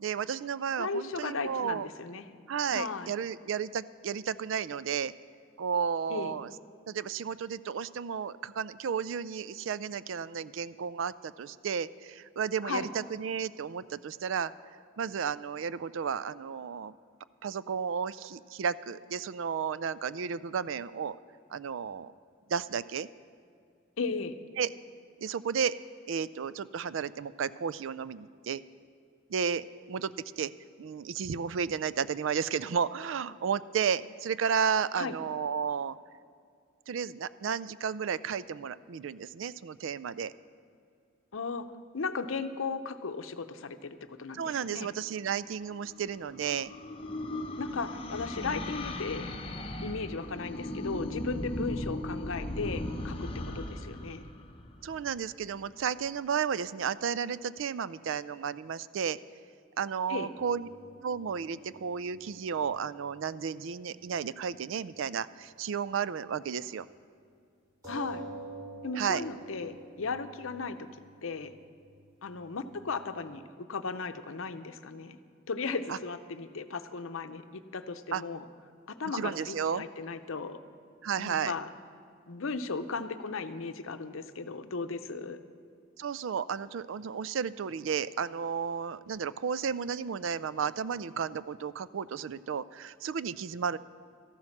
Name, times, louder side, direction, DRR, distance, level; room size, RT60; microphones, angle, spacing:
voice 1, 0.0-1.9 2.5-5.1 5.6-6.5 6.9-14.5 15.0-16.9 17.4-21.2 21.5-22.1 22.5-23.1 24.6-24.7 25.2-25.8 26.1-28.6 29.3-30.5 30.8-36.0 36.9-40.3 44.3-46.7 54.8-59.2 59.8-60.7 61.0-66.9 69.0-69.2 75.9-76.0 78.1-78.2 79.1-79.8 81.0-81.5 86.0-93.8, right 7 dB, 70° right, 17 dB, 0.4 m, -33 dB
voice 2, 0.8-2.3 2.7-3.1 6.1-6.3 12.6-12.9 24.0-24.4 35.0-35.2 41.3-41.7 41.9-44.9 47.6-49.3 49.8-54.3 60.1-60.3 67.9-68.2 68.8-70.9 71.2-71.5 72.2-75.2 75.5-78.4 78.9-80.6 81.2-81.7 82.3-85.4, left 4 dB, 80° left, 10 dB, 0.7 m, -36 dB
sound 1, 45.7-55.3, left 1 dB, 25° left, 0.8 m, -37 dB
knock pot cover heavy, 60.4-64.2 64.5-64.6 67.8-73.1, right 2 dB, 15° right, 4.1 m, -49 dB
13.5 x 12.0 x 5.9 m, 2.4 s
head